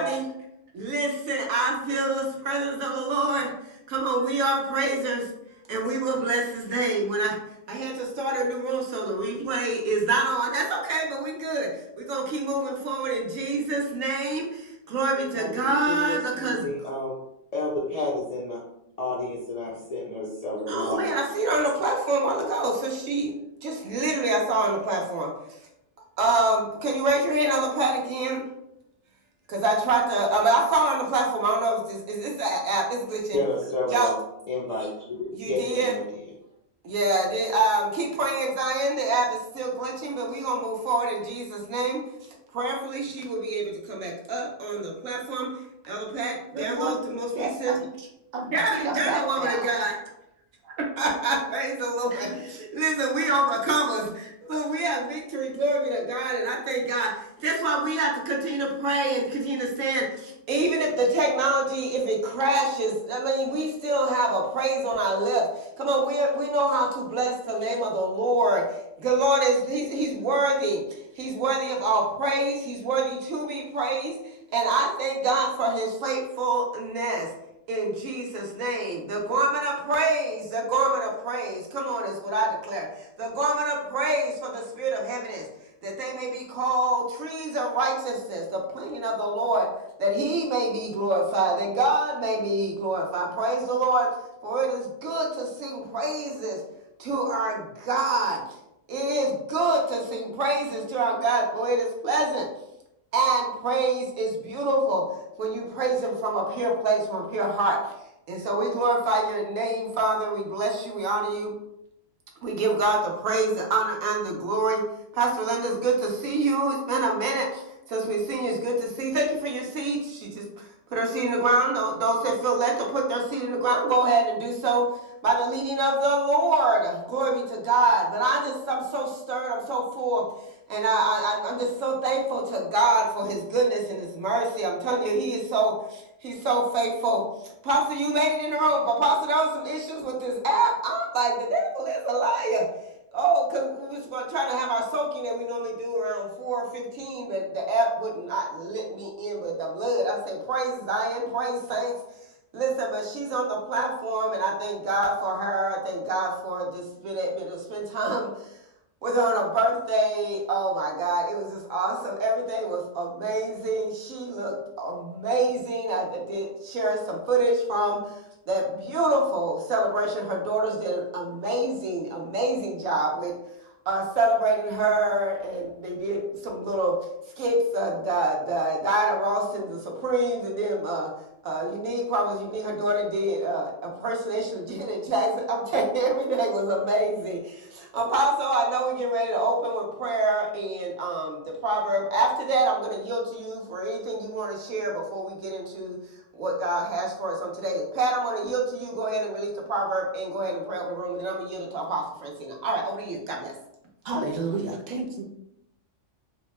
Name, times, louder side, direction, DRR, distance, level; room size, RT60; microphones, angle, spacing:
voice 1, 0.7-3.5 3.9-5.3 5.7-7.4 7.7-11.7 12.0-16.7 20.7-23.3 23.6-25.3 26.2-28.4 29.5-33.4 33.9-34.1 35.3-35.9 36.8-42.0 42.5-45.5 45.8-47.7 48.5-50.0 50.6-68.7 69.0-74.2 74.5-77.3 77.7-85.5 85.8-89.7 90.0-94.1 94.4-96.6 97.0-98.4 98.9-102.5 103.1-105.1 105.4-107.8 108.3-111.5 112.4-114.8 115.1-120.5 120.9-124.9 125.2-130.3 130.7-137.3 137.6-142.7 143.1-152.0 152.5-158.3 159.0-168.0 168.5-173.3 173.9-177.0 177.4-181.1 181.4-196.0 196.3-203.5, right 2 dB, 85° right, 1 dB, 1.1 m, -26 dB
voice 2, 15.3-17.1 17.5-18.6 19.0-21.1 33.3-34.2 34.5-36.0, left 2 dB, 70° left, -5 dB, 0.3 m, -30 dB
voice 3, 46.5-47.1 47.3-47.8 48.3-49.7 52.1-52.4 204.0-205.3, right 3 dB, 65° right, 0 dB, 0.4 m, -30 dB
2.7 x 2.2 x 3.0 m, 0.81 s
omnidirectional pair, 1.3 m